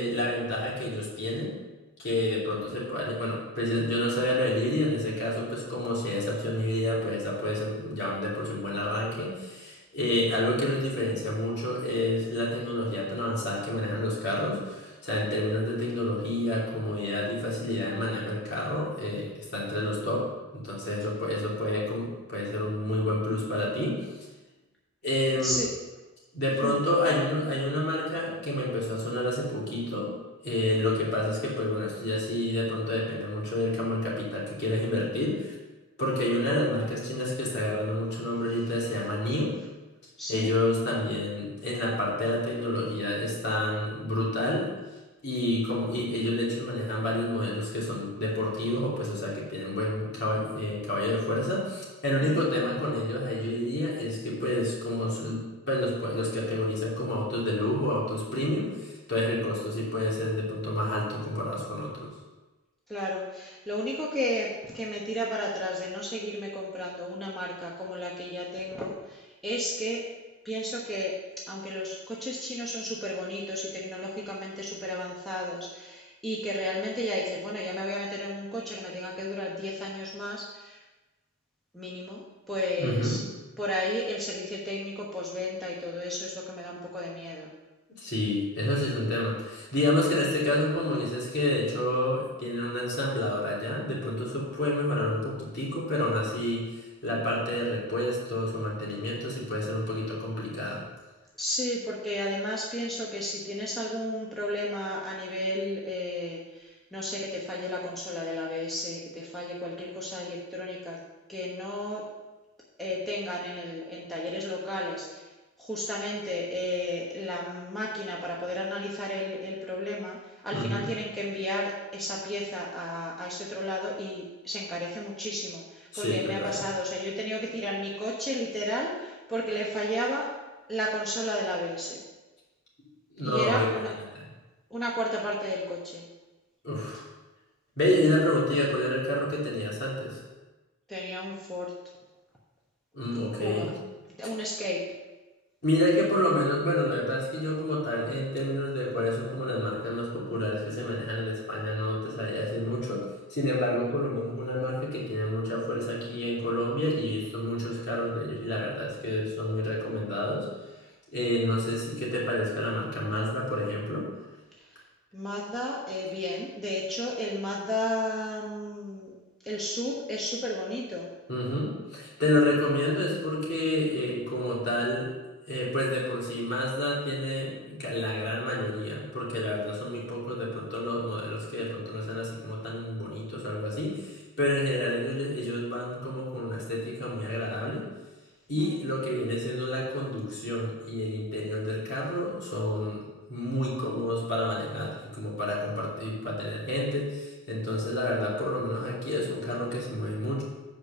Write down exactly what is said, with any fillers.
La ventaja que ellos tienen, que de pronto se puede, bueno, preci- yo no sabía lo de Lidia, en ese caso, pues como si esa opción híbrida, pues esa puede ser ya un, de por sí un buen arranque. Eh, algo que nos diferencia mucho es la tecnología tan avanzada que manejan los carros. O sea, en términos de tecnología, comodidad y facilidad de manejo del carro, eh, está entre los top. Entonces eso, puede- eso puede, com- puede ser un muy buen plus para ti. Em, Sí. de pronto hay, un- hay una marca que me empezó a sonar hace poquito. Eh, lo que pasa es que, pues bueno, esto ya sí de pronto depende mucho del camo de capital que quieras invertir, porque hay una de las marcas chinas que está agarrando mucho nombre ahorita, se llama N I O. Sí. Ellos también en la parte de la tecnología están brutal y como y ellos de hecho manejan varios modelos que son deportivos, pues o sea que tienen buen caballo, eh, caballo de fuerza. El único tema con ellos, ahí yo diría, es que pues como son- pues los, pues, los categorizan como autos de lujo, autos premium, entonces el costo sí puede ser de pronto más alto comparados con otros. Claro, lo único que, que me tira para atrás de no seguirme comprando una marca como la que ya tengo es que pienso que aunque los coches chinos son súper bonitos y tecnológicamente súper avanzados y que realmente ya dices, bueno, ya me voy a meter en un coche que me tenga que durar diez años más mínimo, pues Ujú. por ahí el servicio técnico postventa y todo eso es lo que me da un poco de miedo. Sí, eso sí es un tema. Digamos que en este caso, como dices que de hecho tienen una ensambladora ya, de pronto eso puede mejorar un poquitico, pero aún así la parte de repuestos o mantenimiento sí puede ser un poquito complicada. Sí, porque además pienso que si tienes algún problema a nivel, eh, no sé, que te falle la consola del A B S, que te falle cualquier cosa electrónica que no eh, tengan en el, en talleres locales justamente eh, la máquina para poder analizar el, el problema, al final Ujú. tienen que enviar esa pieza a, a ese otro lado y se encarece muchísimo, Sí, porque me ha total. pasado, o sea, yo he tenido que tirar mi coche literal porque le fallaba la consola del A B S y No, era una, imagínate. una cuarta parte del coche. Uf. Ve, y una preguntilla, ¿cuál era el carro que tenías antes? Tenía un Ford, Mm, un ok. Kuga, un Escape. Mira que por lo menos, bueno, la verdad es que yo como tal, en términos de cuáles son como las marcas más populares que se manejan en España, no te sabría decir mucho. Sin embargo, por lo menos una marca que tiene mucha fuerza aquí en Colombia y he visto muchos carros de ellos y la verdad es que son muy recomendados. Eh, no sé si qué te parezca la marca Mazda, por ejemplo. Mazda, eh, bien. De hecho, el Mazda, mm, el sub es súper bonito. Ujú. Te lo recomiendo es porque eh, como tal, eh, pues de por sí Mazda tiene ca- la gran mayoría, porque la verdad son muy pocos de pronto los modelos que de pronto no sean así como tan bonitos o algo así, pero en general ellos, ellos van como con una estética muy agradable y Mm. lo que viene siendo la conducción y el interior del carro son muy cómodos para manejar y como para compartir, para tener gente, entonces la verdad por lo menos aquí es un carro que se mueve mucho.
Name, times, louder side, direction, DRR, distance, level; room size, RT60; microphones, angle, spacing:
voice 1, 0.0-1.6 2.0-20.2 20.5-24.2 25.0-25.6 26.3-30.1 30.4-35.5 36.0-39.5 40.3-44.7 45.2-62.1 82.8-83.2 88.0-100.8 120.5-120.9 125.9-126.6 133.1-133.8 136.6-137.0 137.8-140.2 142.9-143.7 145.6-153.0 153.3-160.5 161.1-164.1 171.3-175.1 175.5-187.8 188.5-193.0 193.3-200.4, left 1 dB, 50° left, -5 dB, 2.9 m, -29 dB
voice 2, 40.2-40.5 52.2-52.4 62.9-70.0 70.4-80.8 81.7-83.2 83.6-87.5 101.4-111.0 111.3-112.1 112.8-115.3 115.6-120.2 120.4-130.3 130.7-132.0 133.2-133.9 134.7-136.0 140.9-141.7 143.2-143.7 144.2-144.9 164.6-164.7 165.1-169.2 169.4-171.1 188.6-188.8, left 1 dB, ahead, -5 dB, 1.1 m, -33 dB
8.1 x 5.1 x 6.7 m, 1.1 s
head